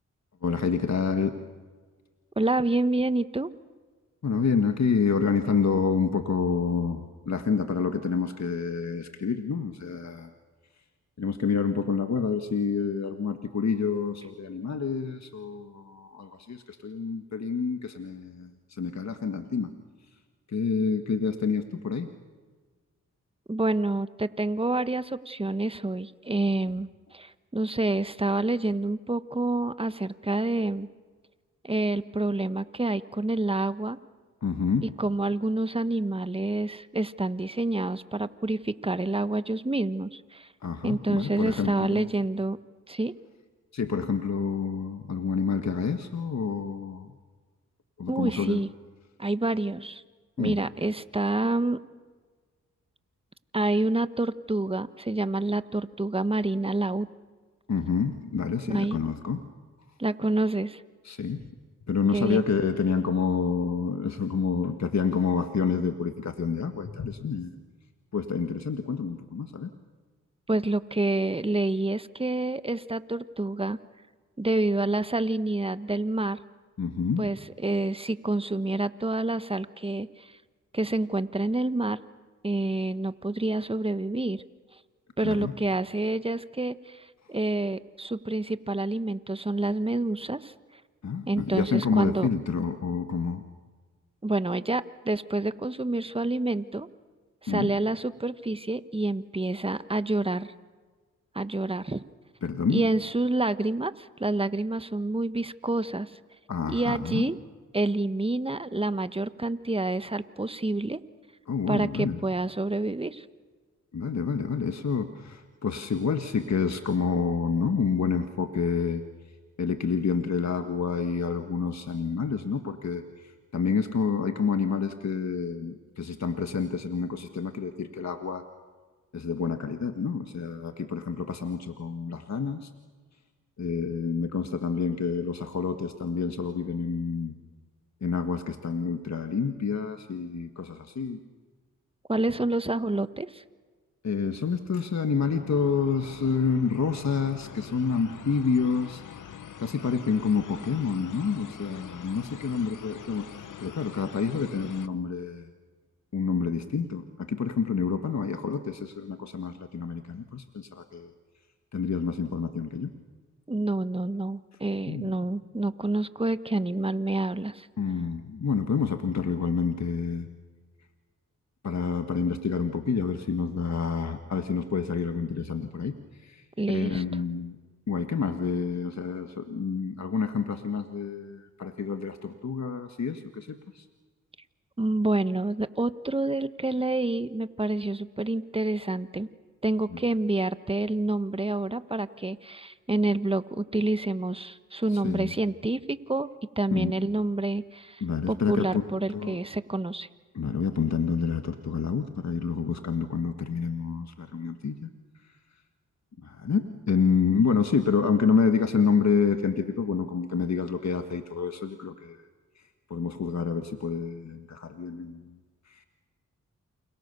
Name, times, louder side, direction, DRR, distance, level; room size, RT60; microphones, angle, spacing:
voice 1, 0.4-1.4 4.2-10.3 11.2-19.7 20.5-22.1 34.4-34.9 40.6-42.1 43.7-47.2 48.0-48.6 50.4-50.6 57.7-59.4 61.0-61.4 61.9-67.6 68.1-69.7 76.8-77.2 85.2-85.5 91.0-93.4 97.5-97.7 102.4-102.8 106.5-107.2 111.5-112.2 113.9-119.0 119.6-128.4 129.1-132.7 133.6-137.3 138.0-141.2 144.0-149.0 149.6-155.5 156.1-161.1 161.7-162.9 164.9-165.1 167.8-170.3 171.6-177.6 177.9-183.9 189.9-190.0 194.9-195.3 196.7-196.9 198.0-199.4 200.3-204.9 206.2-212.2 212.9-215.3 215.7-215.8, left 5 dB, 60° left, 7 dB, 1.7 m, -28 dB
voice 2, 2.4-3.5 23.5-30.9 31.6-34.0 34.8-40.5 40.8-42.6 42.9-43.1 48.1-48.7 49.2-50.0 50.4-51.8 53.5-57.1 58.7-59.0 60.0-60.8 62.1-62.4 70.5-73.8 74.4-76.4 77.2-80.3 80.7-82.0 82.4-84.4 85.2-90.5 91.3-92.3 94.2-96.9 97.4-100.5 101.3-102.0 102.7-106.1 106.7-107.3 107.7-111.0 111.7-113.2 142.1-143.4 163.5-167.7 176.6-177.0 184.8-189.3 189.6-196.3 196.6-200.1, right 2 dB, 15° right, 13 dB, 1.3 m, -28 dB
sound 1, 145.2-154.9, left 9 dB, 75° left, 1.1 m, -44 dB
29.0 x 27.5 x 6.9 m, 1.5 s
cardioid pair, 45°, 32 cm